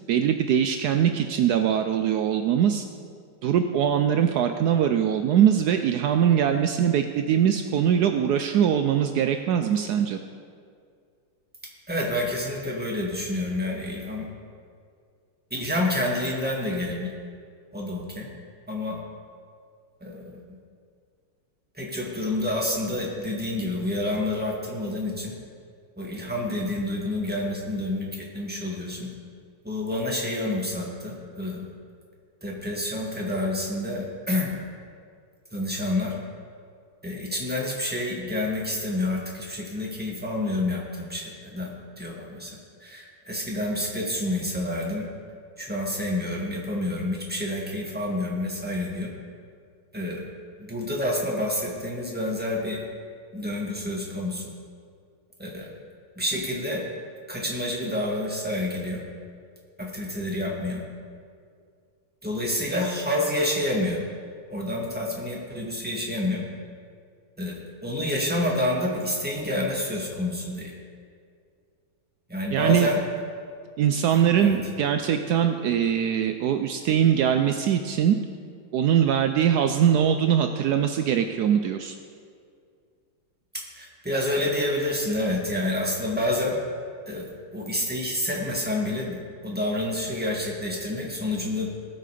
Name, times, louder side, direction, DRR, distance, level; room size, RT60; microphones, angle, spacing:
voice 1, 0.0-2.8 3.4-10.2 72.5-72.9 73.8-78.2 78.7-82.0, right 9 dB, 85° right, 7 dB, 0.8 m, -22 dB
voice 2, 11.9-14.3 15.5-17.1 17.7-18.3 18.7-19.0 20.0-20.4 21.7-25.3 26.0-28.1 28.3-29.1 29.6-31.7 32.4-34.6 35.5-36.1 37.0-45.1 45.6-49.1 49.9-50.3 50.6-52.8 53.3-54.4 55.4-55.7 56.2-56.8 57.3-59.0 59.8-60.8 62.2-64.0 64.5-66.5 67.4-70.7 72.3-73.0 74.1-74.6 83.5-86.6 87.1-89.2 89.4-91.7, left 1 dB, 5° right, -3 dB, 1.8 m, -28 dB
19.0 x 6.7 x 5.0 m, 2.2 s
omnidirectional pair, 2.3 m